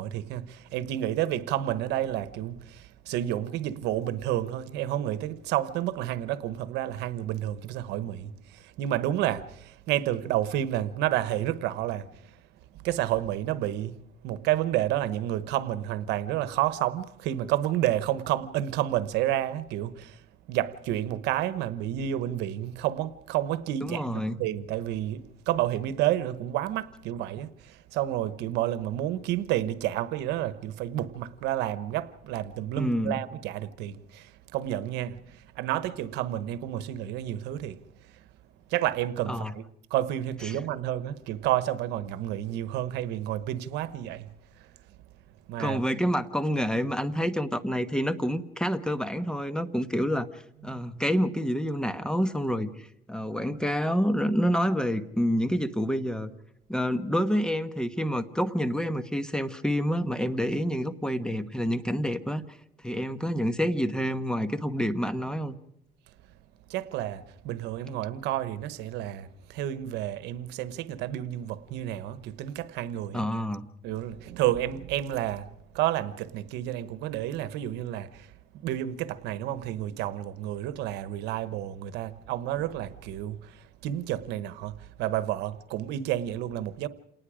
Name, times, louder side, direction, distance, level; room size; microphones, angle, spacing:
voice 1, 0.0-12.1 12.7-14.0 14.2-20.2 20.5-37.8 38.7-39.6 39.9-44.3 45.5-45.8 50.6-50.8 66.7-73.2 73.8-75.5 75.7-86.9, right 12 dB, 90° right, 1.1 m, -30 dB
voice 2, 23.8-24.4 32.8-33.2 39.3-39.5 40.4-40.6 45.6-50.3 50.6-56.3 56.7-62.4 62.8-65.6 73.1-73.7, equal, 5° left, 1.2 m, -28 dB
28.0 x 19.0 x 5.0 m
cardioid pair, 110°, 17 cm